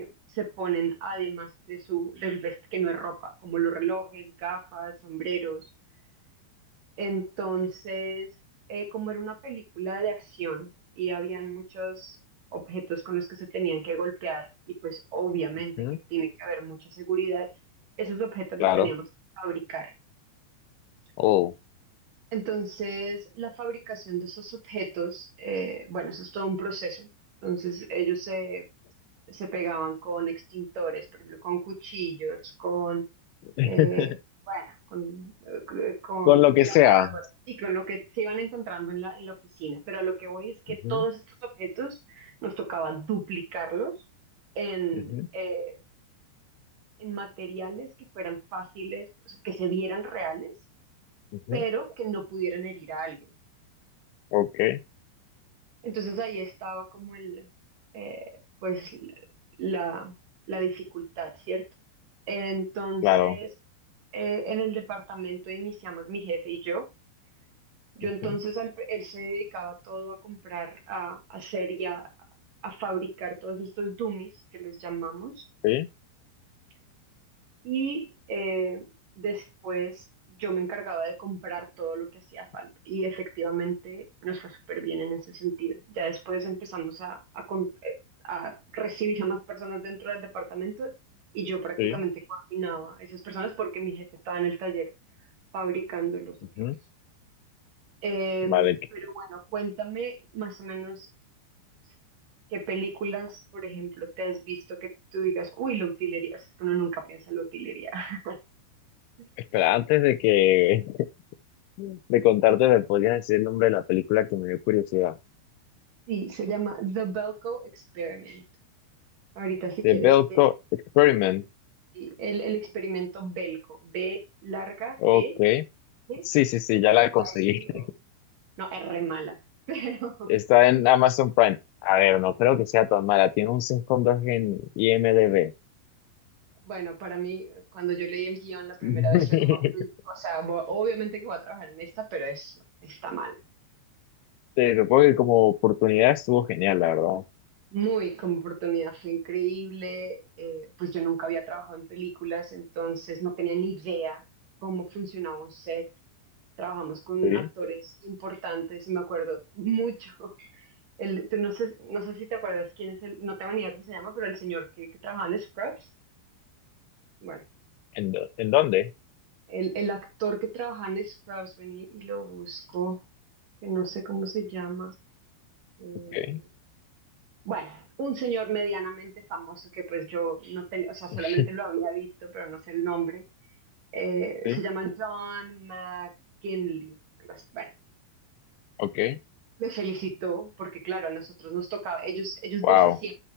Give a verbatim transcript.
se ponen además de su, del vestido, que no es ropa, como los relojes, gafas, sombreros. Entonces, eh, como era una película de acción y habían muchos objetos con los que se tenían que golpear y pues obviamente ¿Mm? tiene que haber mucha seguridad, esos objetos claro. los teníamos que fabricar. Oh. Entonces, la fabricación de esos objetos, eh, bueno, eso es todo un proceso. Entonces, ellos se, se pegaban con extintores, por ejemplo, con cuchillos, con, eh, bueno, con, con... Con lo que sea. Y con lo que se iban encontrando en la, en la oficina. Pero lo que voy es que uh-huh. todos estos objetos nos tocaba duplicarlos en... Uh-huh. eh, en materiales que fueran fáciles, que se vieran reales, uh-huh. pero que no pudieran herir a alguien. Ok. Entonces ahí estaba como el, eh, pues, la, la dificultad, ¿cierto? Entonces, claro. eh, en el departamento iniciamos mi jefe y yo. Yo uh-huh. entonces, él se dedicaba todo a comprar, a hacer y a, a fabricar todos estos dummies, que les llamamos. Sí. Y eh, después yo me encargaba de comprar todo lo que hacía falta y efectivamente nos fue súper bien en ese sentido. Ya después empezamos a, a, a recibir a más personas dentro del departamento y yo prácticamente sí. coordinaba a esas personas porque mi jefe estaba en el taller fabricando los otros. Uh-huh. eh, vale. Pero bueno, cuéntame más o menos qué películas, por ejemplo, te has visto que tú digas, uy, la utilería, uno nunca piensa en la utilería. Espera, antes de que de contarte, ¿me podrías decir el nombre de la película que me dio curiosidad? Sí, se llama The Belko Experiment. Ahorita sí. The Belko ver. Experiment. Sí, el, el experimento Belko, B larga. Ok. E, sí, sí, sí, ya la conseguí. No, es re mala. Pero... Está en Amazon Prime. A ver, no creo que sea tan mala. Tiene un seis punto dos en I M D B. Bueno, para mí, cuando yo leí el guión la primera vez, o sea, obviamente que voy a trabajar en esta, pero es, está mal. Sí, supongo que como oportunidad estuvo genial, la verdad. Muy, como oportunidad fue increíble. Eh, pues yo nunca había trabajado en películas, entonces no tenía ni idea cómo funcionaba un set. Trabajamos con ¿Sí? actores importantes, me acuerdo mucho. El, no, sé, no sé si te acuerdas quién es el, no tengo ni idea cómo se llama, pero el señor que, que trabaja en Scrubs. Bueno. ¿En, ¿en dónde? El, el actor que trabaja en Scrubs, vení y lo busco, que no sé cómo se llama. Okay. Eh, bueno, un señor medianamente famoso que pues yo no tenía, o sea, solamente lo había visto, pero no sé el nombre. Eh, ¿Sí? Se llama John McKinley. Bueno. Ok. Me felicitó porque claro, a nosotros nos tocaba, ellos, ellos wow. dos hacían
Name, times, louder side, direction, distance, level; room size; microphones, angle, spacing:
voice 1, 0.0-5.7 7.0-8.3 8.7-10.7 11.0-12.2 12.5-15.7 16.1-17.5 18.0-19.0 19.4-19.9 22.3-27.1 27.4-28.6 29.3-33.0 33.6-34.1 34.5-37.2 37.5-44.0 44.6-45.8 47.0-47.9 48.2-50.5 51.5-53.2 55.8-57.5 57.9-58.3 58.6-59.1 59.6-60.1 60.5-61.7 62.3-63.5 64.1-66.9 68.0-72.1 72.6-75.5 77.6-78.9 79.2-80.1 80.4-82.1 82.3-88.0 88.2-90.9 91.3-94.9 95.5-96.4 98.0-101.1 102.5-108.4 116.1-118.4 119.4-120.4 121.9-125.3 126.1-126.2 127.2-127.8 128.6-129.3 129.7-130.3 136.7-142.6 142.8-143.4 147.7-154.2 154.6-155.9 156.6-160.7 161.0-165.9 167.2-167.4 169.5-173.0 173.6-174.9 175.8-176.3 177.5-183.2 183.9-186.1 186.4-187.0 187.3-187.7 189.6-193.1, right 6 dB, 60° right, 2.8 m, -32 dB
voice 2, 21.2-21.5 33.6-34.1 36.3-37.1 40.8-41.0 44.9-45.3 51.5-51.6 54.3-54.8 63.0-63.4 68.2-68.4 75.6-75.9 91.8-92.0 96.6-96.8 98.5-98.8 109.5-111.0 111.8-115.2 119.8-120.5 121.0-121.4 125.0-125.6 126.3-127.8 130.3-135.5 138.8-139.7 144.6-147.2 157.2-157.5 168.0-168.9 176.1-176.4 181.1-181.5 184.5-184.6 188.8-189.2 192.6-193.0, left 15 dB, 90° left, 3.1 m, -21 dB
9.8 x 5.8 x 3.4 m
omnidirectional pair, 5.3 m